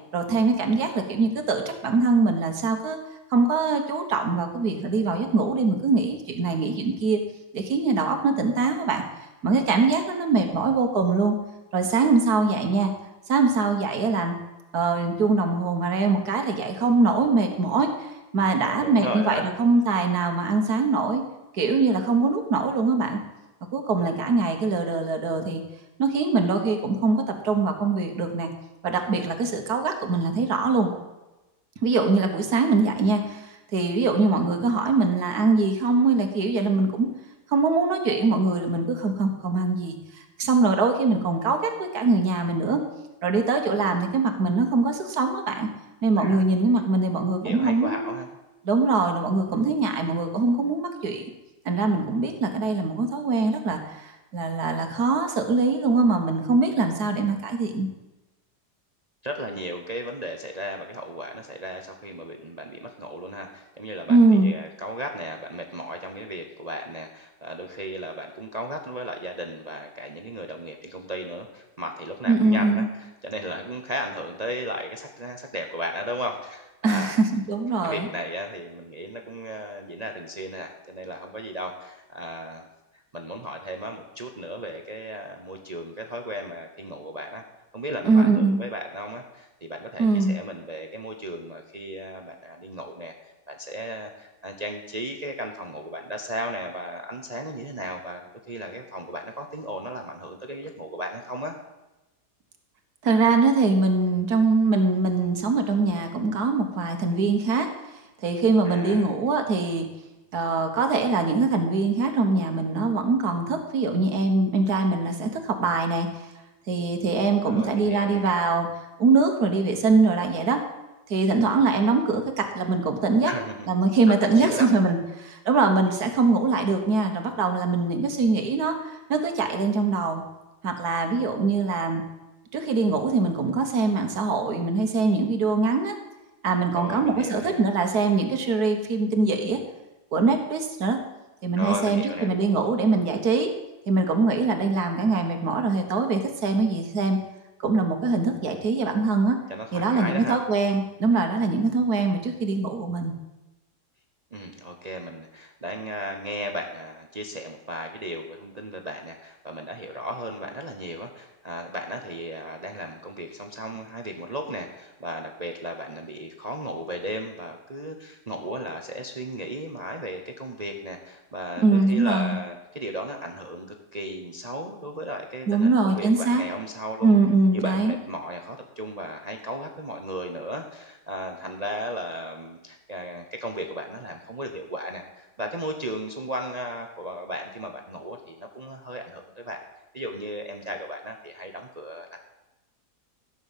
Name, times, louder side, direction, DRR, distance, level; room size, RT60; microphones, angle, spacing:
voice 1, 0.1-3.0 3.3-7.2 7.5-9.0 9.4-11.4 11.7-12.9 13.3-14.3 14.7-21.2 21.6-23.2 23.7-25.6 26.0-28.5 28.8-30.9 31.8-37.1 37.5-40.0 40.4-42.8 43.2-45.7 46.0-48.1 48.7-51.2 51.7-57.9 64.1-64.5 72.3-72.9 76.8-78.1 88.0-88.6 90.0-90.4 103.0-107.7 108.2-109.9 110.3-116.1 116.7-118.7 119.0-120.6 121.1-123.3 123.7-130.2 130.6-132.0 132.5-136.0 136.4-139.6 140.1-141.0 141.4-143.5 143.9-147.2 147.6-149.4 149.7-153.1 171.6-172.4 175.5-176.4 177.0-177.9, right 3 dB, 70° right, 5 dB, 1.9 m, -23 dB
voice 2, 18.6-19.5 46.2-46.4 47.4-48.3 59.2-77.2 77.8-82.7 82.9-87.4 87.7-101.5 108.6-109.1 117.5-118.3 123.2-123.7 124.1-124.7 136.7-137.6 141.6-142.3 149.5-150.4 154.3-177.1 177.5-189.6 189.9-192.3, equal, 30° right, 3 dB, 0.9 m, -35 dB
14.5 x 6.4 x 7.3 m, 1.0 s
omnidirectional pair, 1.7 m